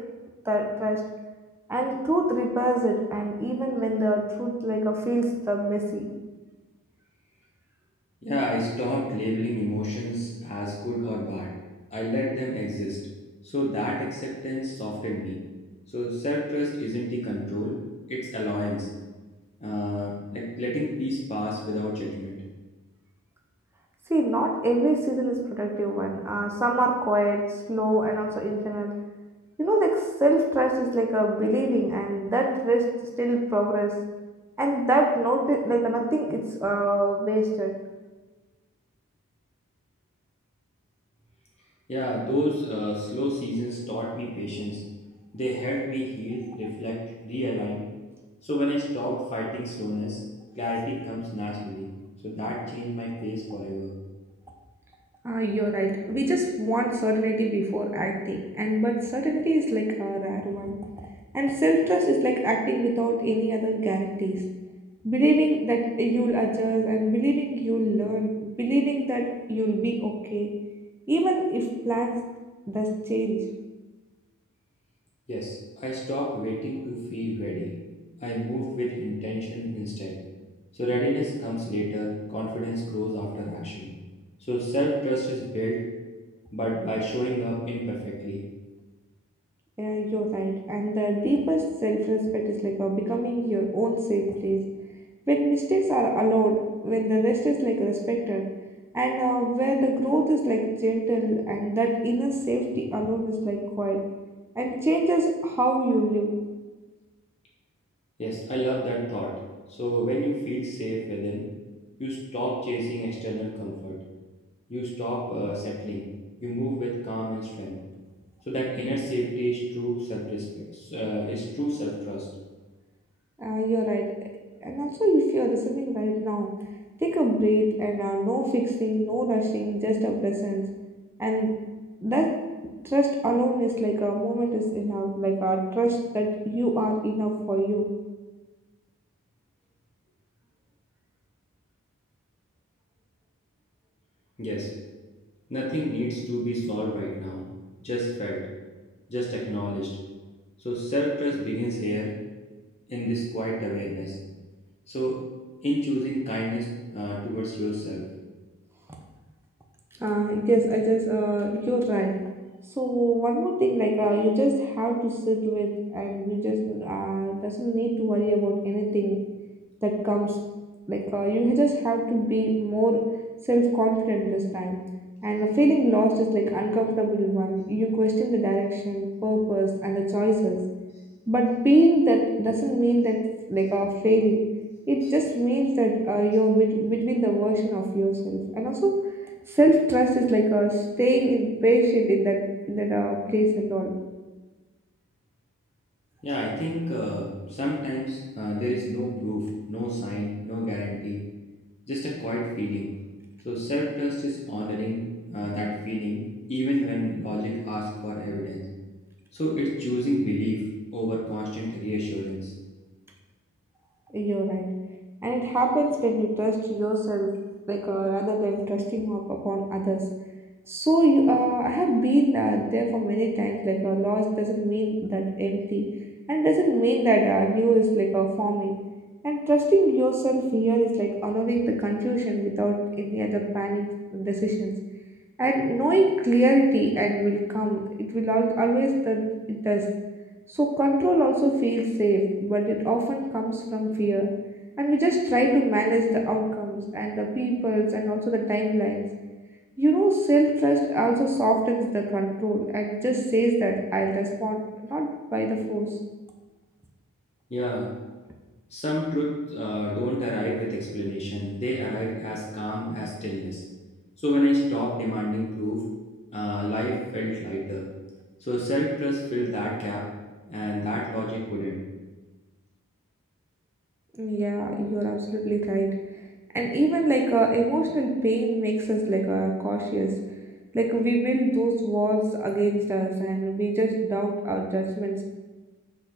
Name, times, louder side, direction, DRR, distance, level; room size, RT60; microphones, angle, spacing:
voice 1, 0.4-1.0 1.7-6.0 24.1-28.9 29.6-32.9 33.2-33.9 34.6-37.7 55.2-60.8 61.3-64.4 65.0-70.5 71.1-72.2 72.7-73.4 89.8-94.6 95.3-96.5 96.8-98.4 98.9-104.0 104.6-106.3 123.4-124.1 124.6-126.5 127.0-130.6 131.2-131.5 132.0-132.3 132.8-137.9 160.0-162.1 162.8-169.2 169.8-170.4 170.9-173.0 173.4-174.8 175.2-180.6 181.3-183.2 183.5-184.4 184.9-188.9 189.5-192.4 192.7-193.9 214.1-214.7 215.2-217.3 217.7-220.0 220.7-225.9 226.3-228.7 229.2-233.9 234.1-234.7 235.4-239.9 240.5-244.3 244.8-249.0 249.8-254.6 254.9-256.0 274.2-275.9 276.5-280.1 280.7-285.2, right 1 dB, 10° right, 1 dB, 0.7 m, -24 dB
voice 2, 8.2-11.5 11.9-13.0 13.4-15.4 15.9-17.8 18.1-18.9 19.6-22.4 41.9-44.8 45.3-47.8 48.4-50.2 50.6-51.9 52.2-53.9 75.3-77.7 78.2-80.2 80.7-83.9 84.5-85.8 86.5-88.4 108.2-109.3 109.7-111.5 112.0-114.0 114.7-116.0 116.4-117.8 118.5-122.3 144.4-144.7 145.5-147.4 147.8-148.4 149.1-149.9 150.6-152.1 152.9-154.2 154.9-155.2 155.6-158.0 196.2-201.2 201.9-202.9 203.4-208.6 209.3-210.6 210.9-212.5 257.5-257.9 258.7-263.6 264.2-265.8 266.3-267.9 268.4-270.1 270.5-271.8, equal, 30° left, -3 dB, 1.1 m, -29 dB
6.7 x 4.2 x 6.1 m, 1.2 s
head